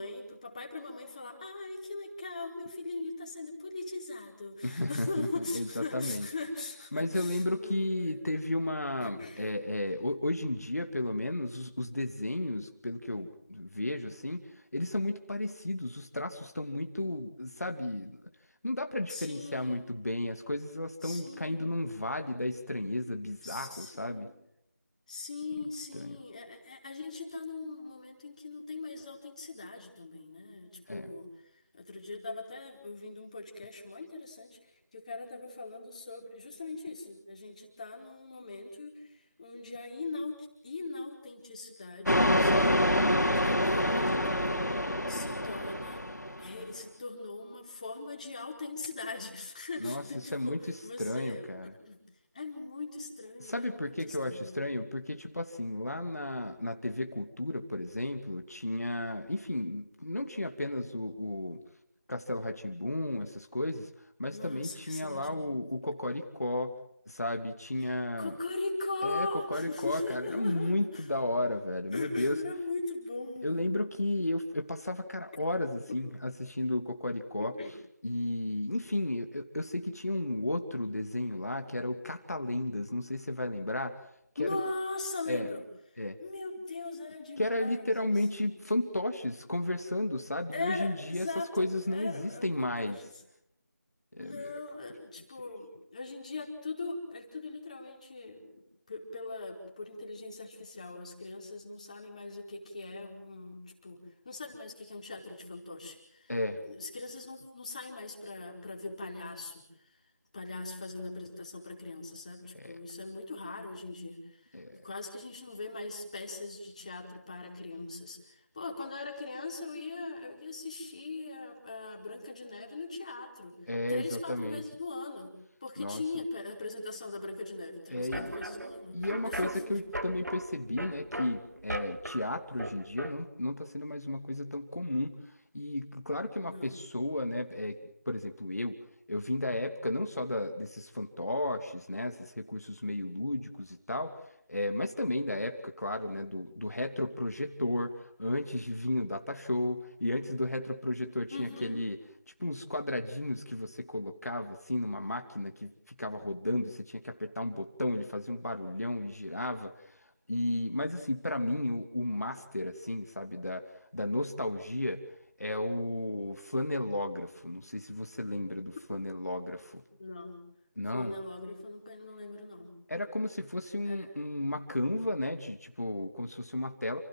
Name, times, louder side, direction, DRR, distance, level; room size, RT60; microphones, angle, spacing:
voice 1, 0.0-8.2 9.0-9.4 19.1-19.8 21.0-21.7 23.4-24.3 25.1-31.3 31.7-42.8 43.2-44.6 45.1-46.0 46.4-51.5 51.8-52.0 52.3-54.7 64.3-65.6 67.8-71.1 71.9-73.6 75.9-76.0 77.4-77.7 84.4-85.6 86.2-88.6 90.5-93.0 94.2-104.0 104.2-106.3 106.6-109.9 110.3-123.6 123.9-125.3 125.6-129.8 136.4-136.7 151.3-151.8 170.0-170.4 170.9-172.7 173.8-174.2, left 3 dB, 25° left, 1 dB, 4.7 m, -40 dB
voice 2, 4.6-5.3 5.5-6.3 6.9-18.2 18.6-24.3 26.1-26.2 30.9-31.1 49.8-51.7 53.4-61.6 62.1-63.9 64.2-66.8 67.1-68.3 69.0-72.4 73.4-77.5 78.0-84.0 84.4-84.6 85.3-85.5 86.0-86.2 87.4-91.3 91.6-93.0 94.1-94.5 106.3-106.6 112.5-112.8 114.5-114.9 123.7-124.6 125.8-126.0 127.9-128.3 128.9-137.8 138.1-138.8 139.1-144.2 144.5-152.0 152.4-160.0 160.3-163.6 163.9-165.0 165.4-169.8 170.8-171.2 172.9-177.0, left 1 dB, 65° left, 5 dB, 2.7 m, -33 dB
sound 1, 42.1-46.6, equal, 85° left, 4.7 m, -26 dB
sound 2, 128.0-133.1, right 1 dB, 80° right, 3.1 m, -39 dB
30.0 x 16.5 x 7.7 m, 0.79 s
figure-of-eight pair, 170°, 9 cm